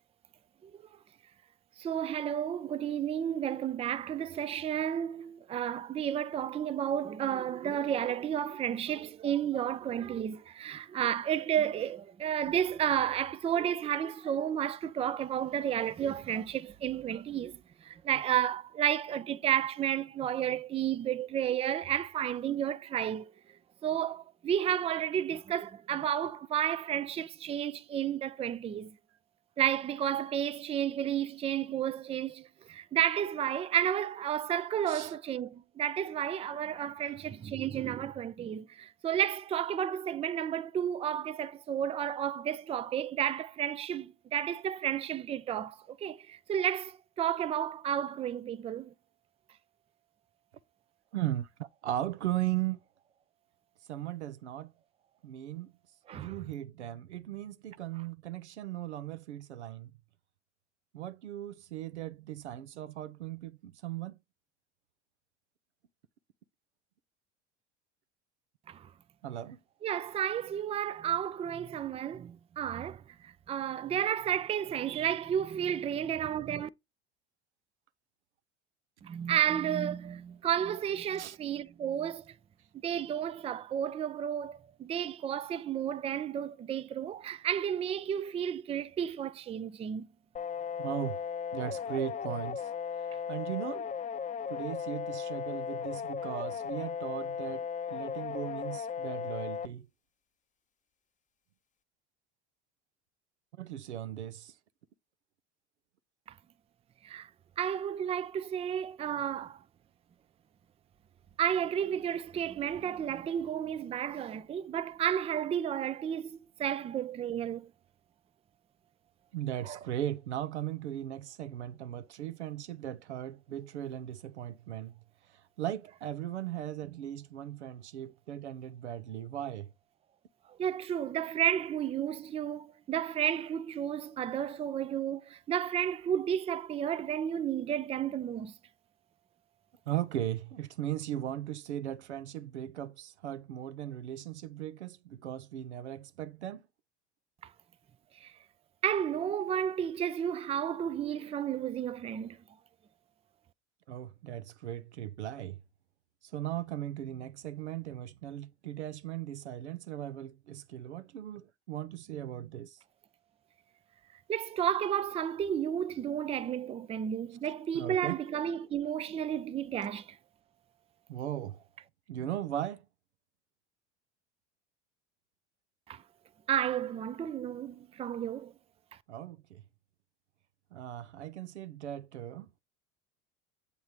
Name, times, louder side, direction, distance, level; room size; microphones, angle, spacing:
voice 1, 1.8-23.3 23.8-29.0 29.6-48.9 56.1-56.4 68.7-68.9 69.8-76.7 79.0-82.3 82.8-90.1 107.0-107.3 107.6-109.6 111.4-117.7 119.6-119.8 130.6-138.5 147.4-147.5 148.2-148.3 148.8-152.4 164.3-170.2 175.9-176.0 176.5-178.5, right 10 dB, 20° right, 0.4 m, -32 dB
voice 2, 51.1-52.8 53.9-54.7 55.2-55.7 56.1-59.9 60.9-64.2 69.2-69.6 81.2-81.4 90.8-91.2 91.5-92.7 93.3-93.9 94.5-99.9 103.6-104.5 119.3-125.0 125.3-129.7 139.9-146.6 153.9-155.6 156.3-162.8 167.7-168.2 171.1-171.6 172.1-172.9 179.1-179.6 180.7-182.5, right 12 dB, 85° right, 0.6 m, -38 dB
sound 1, 90.4-99.7, left 7 dB, 20° left, 0.6 m, -36 dB
8.1 x 3.0 x 4.9 m
hypercardioid pair, 80°, 33 cm